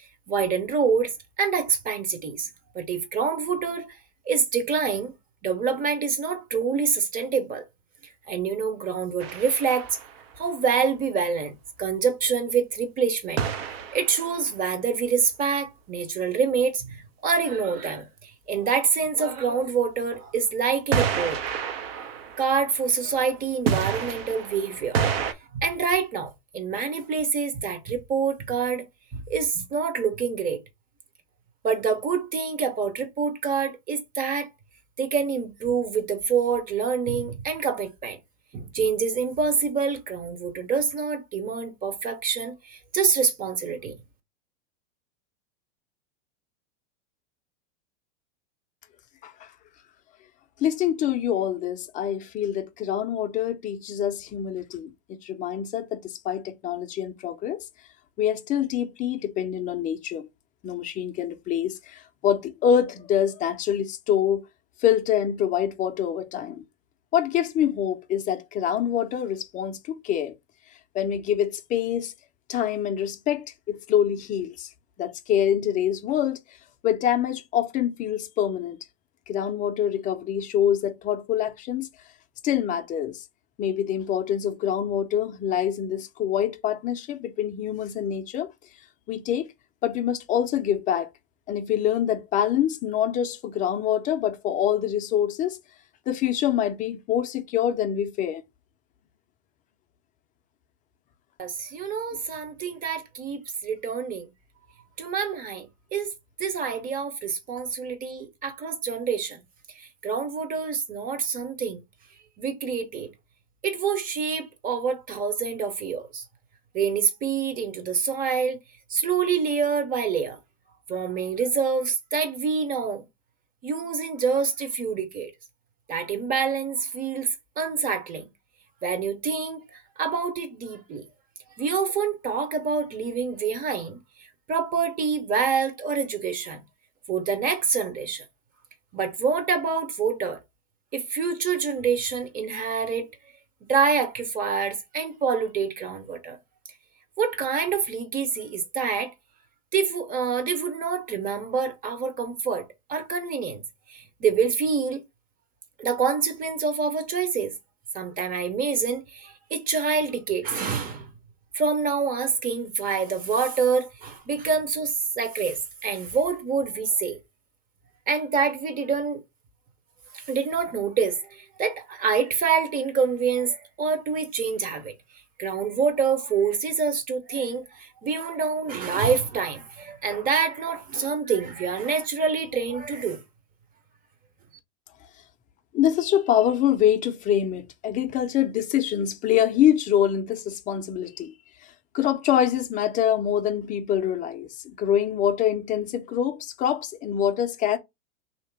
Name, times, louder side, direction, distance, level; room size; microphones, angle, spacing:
voice 1, 0.3-1.1 1.4-2.5 2.7-4.0 4.3-5.1 5.4-7.6 8.3-10.0 10.4-11.5 11.8-13.4 13.9-17.0 17.2-21.4 21.9-25.0 25.5-28.8 29.1-30.6 31.6-34.5 35.0-38.2 38.5-44.0 101.4-104.3 105.0-105.7 105.9-106.1 106.4-109.4 109.7-111.8 112.4-113.1 113.6-116.2 116.7-118.6 118.9-120.4 120.9-123.0 123.6-125.3 125.9-127.3 127.6-128.3 128.8-131.1 131.6-134.0 134.5-136.6 137.1-138.2 138.9-140.4 140.9-143.1 143.7-146.4 147.2-149.1 149.7-153.6 153.9-155.0 155.8-157.5 157.9-161.1 161.5-167.2 168.1-169.2 170.1-174.9 175.4-183.2, right 6 dB, 25° right, 0.9 m, -26 dB
sound 1, 9.2-10.2 13.4-14.5 20.9-23.2 23.7-25.3, right 7 dB, 55° right, 0.8 m, -29 dB
voice 2, 50.6-57.6 58.2-60.3 60.6-64.5 64.8-66.6 67.1-70.3 70.9-72.1 72.5-74.7 75.0-76.4 76.8-78.8 79.3-81.9 82.4-83.2 83.6-88.5 89.1-89.5 89.8-91.1 91.5-95.6 96.1-98.4 185.7-191.3 191.9-194.5 194.8-197.8, left 10 dB, 20° left, 0.5 m, -25 dB
3.2 x 2.9 x 4.6 m
hypercardioid pair, 125°, 36 cm